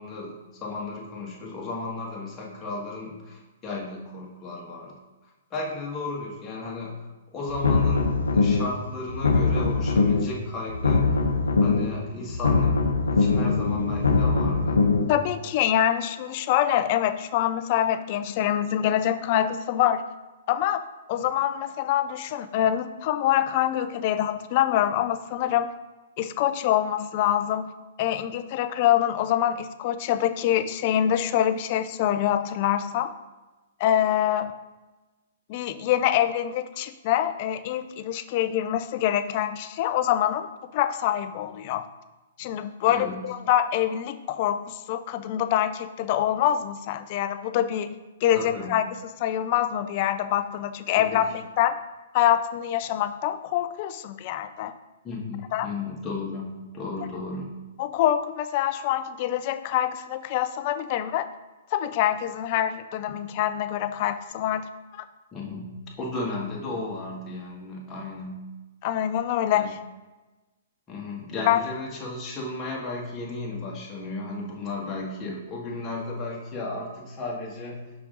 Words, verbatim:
zamanları konuşuyoruz. O zamanlarda mesela kralların yaydığı korkular vardı. Belki de doğru diyorsun. Yani hani o zamanın şartlarına göre oluşabilecek kaygı hani insanlık için her zaman belki de vardı. Tabii ki yani şimdi şöyle evet şu an mesela evet gençlerimizin gelecek kaygısı var ama o zaman mesela düşün e, tam olarak hangi ülkedeydi hatırlamıyorum ama sanırım İskoçya olması lazım. E, İngiltere Kralı'nın o zaman İskoçya'daki şeyinde şöyle bir şey söylüyor hatırlarsam. E, bir yeni evlenecek çiftle e, ilk ilişkiye girmesi gereken kişi o zamanın toprak sahibi oluyor. Şimdi böyle bir Evet. durumda evlilik korkusu kadında da erkekte de olmaz mı sence? Yani bu da bir gelecek Tabii. kaygısı sayılmaz mı bir yerde baktığında? Çünkü Tabii ki. evlenmekten, hayatını yaşamaktan korkuyorsun bir yerde. Hı hı, Neden? hı. Doğru. Doğru doğru. Bu korku mesela şu anki gelecek kaygısıyla kıyaslanabilir mi? Tabii ki herkesin her dönemin kendine göre kaygısı vardır. Hı hı. O dönemde de o vardı yani. Aynen. Aynen öyle. Hı hı. Yani Ben üzerine çalışılmaya belki yeni yeni başlanıyor. Hani bunlar belki o günlerde belki ya artık sadece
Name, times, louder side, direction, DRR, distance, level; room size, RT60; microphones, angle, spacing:
voice 1, 0.0-5.0 5.5-6.9 7.3-11.2 11.6-14.8 42.9-43.2 48.3-48.7 51.0-51.2 55.0-56.5 56.7-57.5 65.3-65.7 66.0-68.4 69.5-69.7 70.9-77.9, left 2 dB, 20° left, -4 dB, 1.8 m, -34 dB
sound 1, 7.5-8.8 9.1-10.4 10.7-12.0 12.3-15.1, left 4 dB, 85° left, 0.7 m, -22 dB
voice 2, 15.1-20.0 20.5-20.8 21.1-25.7 26.2-27.7 28.0-33.1 33.8-34.5 35.5-40.5 40.7-41.9 42.4-48.8 49.2-51.8 52.1-54.7 55.5-55.7 57.8-61.3 61.7-64.6 65.0-65.1 68.8-69.7 71.5-71.6, left 11 dB, 45° left, 11 dB, 0.5 m, -25 dB
5.7 x 5.0 x 3.9 m, 1.1 s
hypercardioid pair, 125°, 0 cm